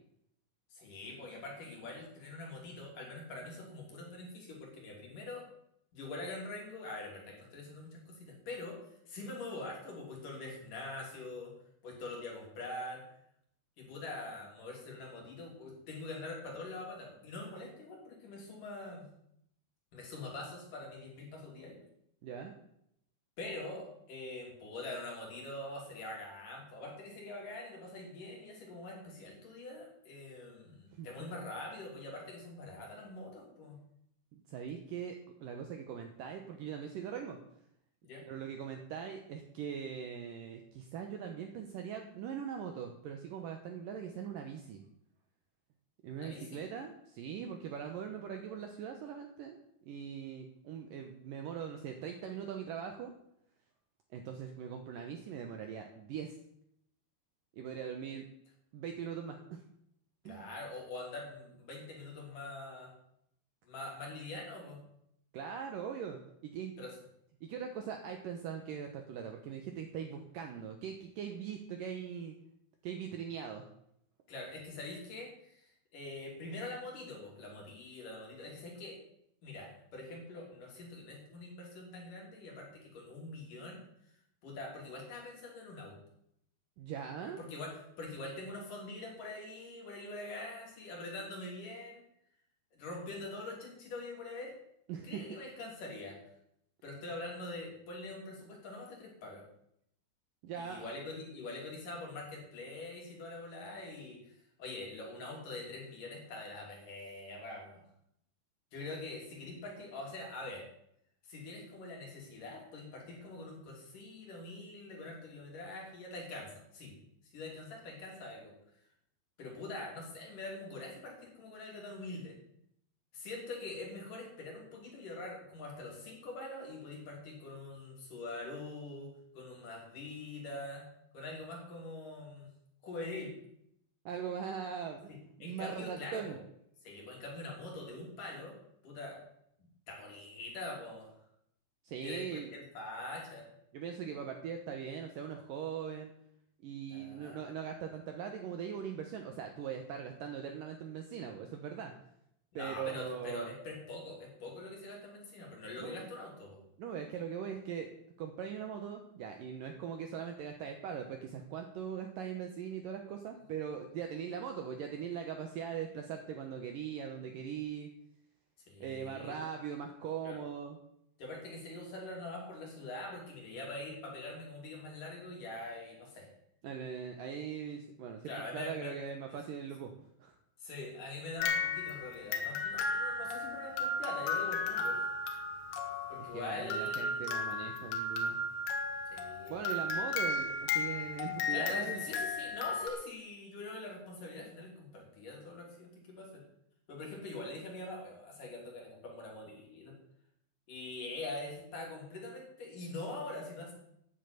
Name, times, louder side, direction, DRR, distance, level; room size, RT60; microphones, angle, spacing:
voice 1, 0.7-5.5 5.9-8.8 9.1-11.5 11.8-13.0 13.8-19.1 19.9-21.8 23.4-33.8 38.0-38.2 46.2-46.6 60.2-62.9 63.6-64.8 66.8-67.0 74.3-79.0 79.4-83.8 84.4-86.0 87.4-92.0 92.7-94.5 95.0-96.2 96.8-99.5 100.5-107.8 108.7-110.7 111.2-117.0 117.3-118.6 119.4-122.4 123.1-130.9 131.1-132.5 132.8-133.3 135.1-136.4 136.8-138.6 138.8-139.2 139.6-141.1 142.0-143.5 146.9-147.5 152.5-156.6 168.7-169.4 170.2-170.4 171.2-176.3 178.2-179.1 180.6-185.0 186.1-187.3 189.1-189.6 191.5-196.4 196.9-200.0 200.7-203.7, left 2 dB, 50° left, -1 dB, 4.4 m, -44 dB
voice 2, 22.2-22.6 30.9-31.1 34.3-35.1 35.4-37.4 38.3-44.8 46.0-49.6 49.9-53.1 54.1-56.4 57.6-58.3 58.7-59.6 60.3-60.5 65.3-66.7 67.4-72.3 72.8-73.7 86.8-87.4 94.9-95.2 100.4-100.9 134.1-136.4 141.8-142.5 143.7-146.1 146.6-151.9 152.5-153.5 155.8-156.0 156.8-157.9 158.2-167.9 168.8-170.8 176.6-179.9 180.2-180.4 186.3-188.4 189.5-192.0, right 8 dB, 80° right, 4 dB, 1.9 m, -41 dB
sound 1, 181.4-192.9, left 3 dB, 75° left, 4.0 m, -35 dB
10.0 x 8.0 x 9.2 m, 0.75 s
omnidirectional pair, 5.4 m